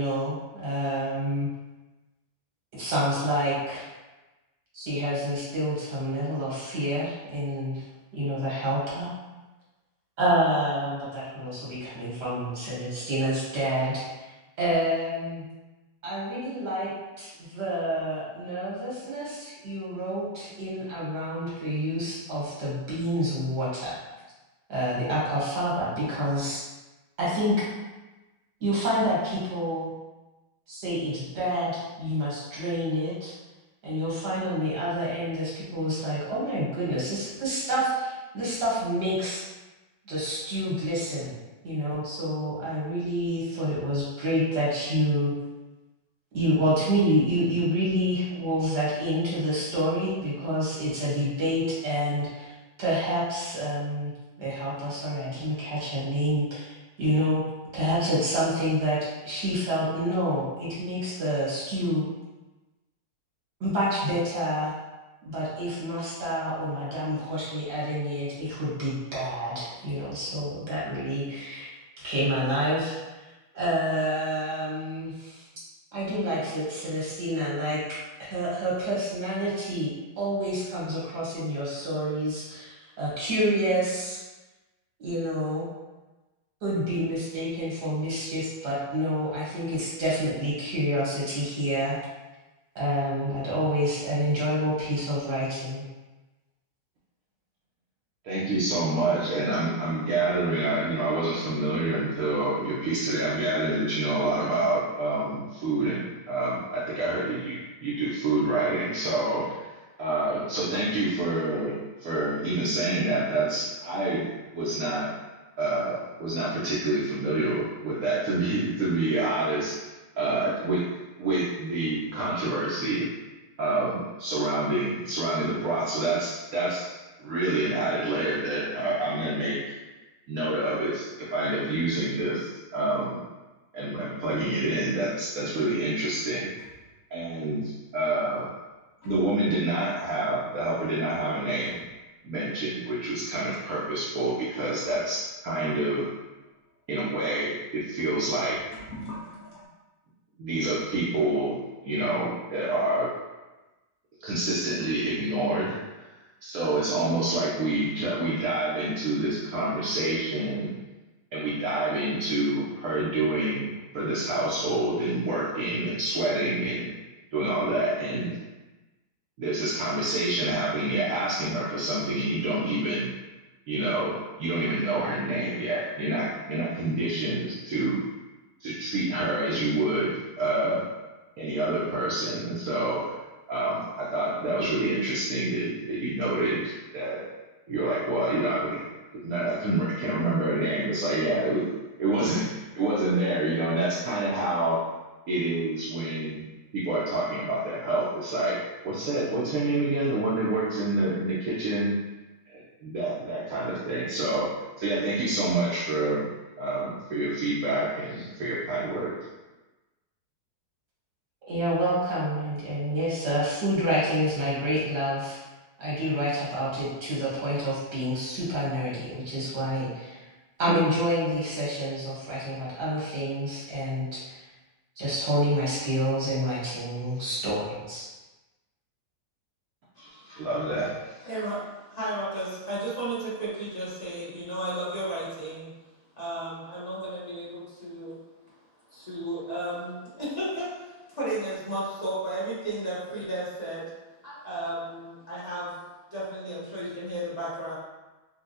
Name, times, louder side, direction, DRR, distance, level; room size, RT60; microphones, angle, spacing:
voice 1, 0.0-1.5 2.8-3.9 4.7-7.8 8.1-9.1 10.2-14.3 14.6-15.4 16.0-16.9 17.2-24.0 24.7-26.6 27.2-27.7 28.6-29.9 30.7-33.3 33.8-39.5 40.1-41.3 41.6-45.3 46.3-52.5 52.8-54.1 54.4-57.4 57.7-62.0 63.6-64.7 65.3-71.7 72.0-73.3 73.5-75.4 75.9-78.0 78.3-84.2 85.0-85.6 86.6-92.0 92.8-95.8 211.5-215.4 215.8-220.2 220.6-224.4 225.0-228.1, equal, 90° right, -8 dB, 1.9 m, -28 dB
voice 2, 98.2-109.7 110.0-115.1 115.6-119.8 120.2-120.9 121.2-123.1 123.6-129.7 130.3-133.2 133.7-136.5 137.1-138.5 139.0-141.8 142.2-146.1 146.9-148.6 150.4-153.1 154.2-155.8 156.4-160.7 161.3-166.9 167.3-168.4 169.4-173.1 173.7-178.0 178.6-180.9 181.4-183.1 183.5-187.2 187.7-191.7 192.0-194.9 195.3-196.4 196.7-202.0 202.5-204.5 204.8-206.3 206.6-209.2 230.4-231.1, right 2 dB, 70° right, -7 dB, 1.0 m, -27 dB
sound 1, 136.6-137.0 137.9-138.0 138.6-142.1 142.4-142.5 143.3-143.5 144.3-144.4 144.7-149.7, equal, 65° left, 1.1 m, -48 dB
voice 3, 229.9-230.4 230.8-230.9 231.2-235.7 236.2-238.2 238.9-243.9 244.2-245.8 246.1-247.7, right 1 dB, 35° left, -9 dB, 0.8 m, -33 dB
3.9 x 2.3 x 2.6 m, 1.1 s
omnidirectional pair, 1.7 m